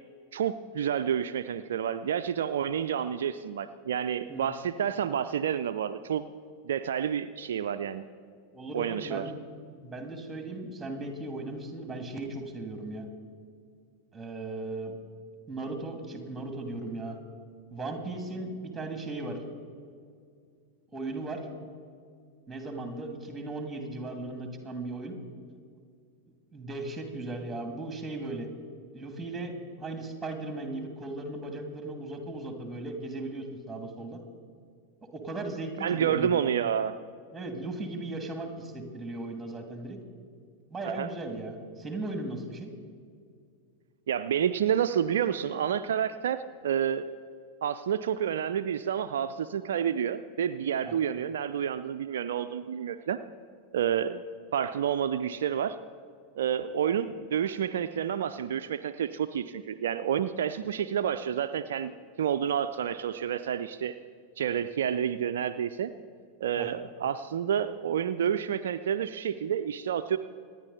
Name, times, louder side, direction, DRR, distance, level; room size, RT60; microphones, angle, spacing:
voice 1, 0.3-6.2 6.6-8.0 8.7-9.2 35.8-37.0 40.8-41.1 44.1-47.1 47.6-53.2 53.7-54.2 54.5-55.8 56.3-64.0 64.4-65.9 66.4-70.2, right 9 dB, 60° right, 9 dB, 0.4 m, -29 dB
voice 2, 8.5-9.4 9.8-13.1 14.1-14.9 15.5-17.2 17.7-19.4 20.9-21.5 22.5-25.2 26.5-28.5 28.9-29.5 29.8-34.2 35.1-36.4 37.3-40.0 40.7-42.7 50.8-51.0 66.6-66.8, right 2 dB, 10° right, 5 dB, 2.5 m, -37 dB
26.0 x 10.0 x 4.2 m, 2.3 s
figure-of-eight pair, 90°, 0 cm